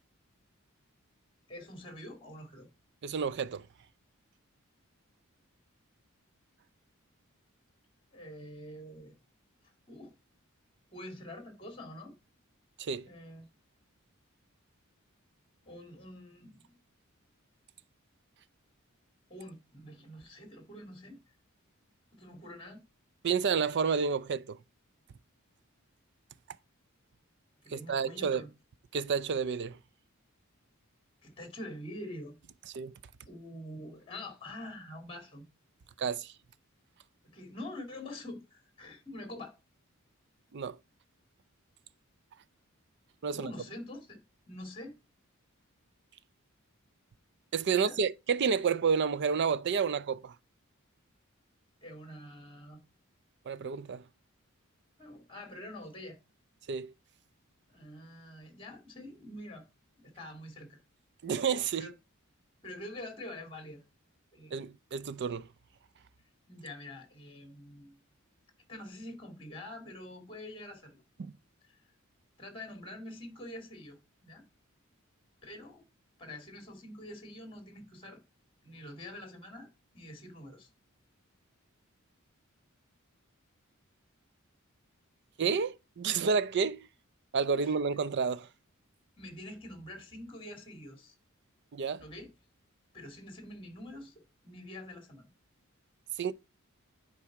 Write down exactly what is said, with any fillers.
¿Es un ser vivo o un objeto? Es un objeto. Eh, uh, puede ser harta cosa, ¿o no? Sí. Eh, un, un. Un. No sé, te lo juro que no sé. No se me ocurre nada. Piensa en la forma de un objeto. Que está hecho de. Que está hecho de vidrio. Que está hecho de vidrio. Sí. Uh, ah, ah, un vaso. Casi. Okay. No, no era un vaso. Una copa. No. No es una no, copa. No sé, entonces. No sé. Es que no sé. ¿Qué tiene cuerpo de una mujer? ¿Una botella o una copa? Es una. Buena pregunta. Ah, pero era una botella. Sí. Ah, ya, sí, mira. Estaba muy cerca. Sí. Pero, pero creo que la otra es válida. Es, es tu turno. Ya, mira. Eh, esta no sé si es complicada, pero puede llegar a serlo. Trata de nombrarme cinco días seguidos, ¿ya? Pero para decir esos cinco días seguidos no tienes que usar ni los días de la semana ni decir números. ¿Qué? Espera, ¿qué? Algoritmo no he encontrado. Me tienes que nombrar cinco días seguidos. ¿Ya? ¿Ok? Pero sin decirme ni números ni días de la semana. Cin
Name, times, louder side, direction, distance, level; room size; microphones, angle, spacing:
voice 1, 1.5-2.7 8.1-9.1 9.6-10.2 10.9-12.1 13.0-13.5 15.6-16.8 19.3-21.2 22.2-22.8 27.6-28.5 31.2-32.3 33.2-35.4 37.3-39.6 43.3-44.2 44.5-45.0 47.7-48.0 51.8-52.8 55.0-56.2 57.7-59.7 60.0-60.8 61.8-61.9 62.6-63.8 64.3-64.6 66.5-68.0 68.7-71.0 71.6-71.8 72.4-74.4 75.4-75.8 76.2-78.2 78.6-79.7 79.9-80.7 87.6-88.0 89.2-91.2 92.0-92.3 92.9-95.3, left 1 dB, 25° left, 2.2 m, -46 dB
voice 2, 3.0-3.6 12.8-13.1 23.2-24.6 27.7-28.4 28.9-29.8 32.7-32.9 36.0-36.3 40.5-40.8 43.2-43.5 47.5-50.3 53.5-54.0 56.7-56.9 61.2-61.9 64.5-65.5 85.4-86.8 87.3-88.5 91.7-92.0 96.2-96.3, right 6 dB, 55° right, 0.4 m, -30 dB
10.0 x 4.7 x 4.7 m
head